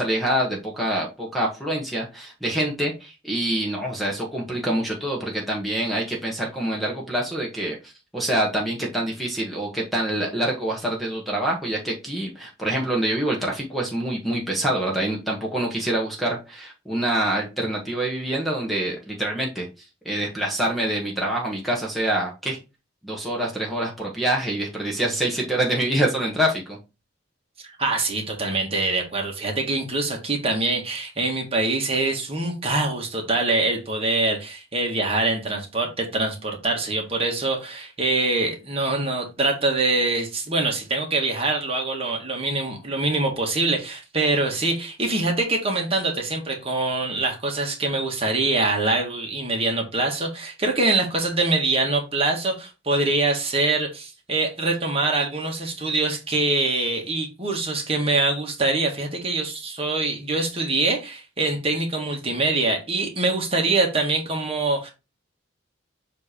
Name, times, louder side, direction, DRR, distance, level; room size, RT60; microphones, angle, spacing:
voice 1, 0.0-19.7 20.0-22.6 23.0-26.8, right 1 dB, ahead, -2 dB, 1.3 m, -26 dB
voice 2, 27.8-64.9, right 2 dB, 30° right, 1 dB, 1.6 m, -24 dB
7.6 x 3.0 x 5.0 m, 0.28 s
head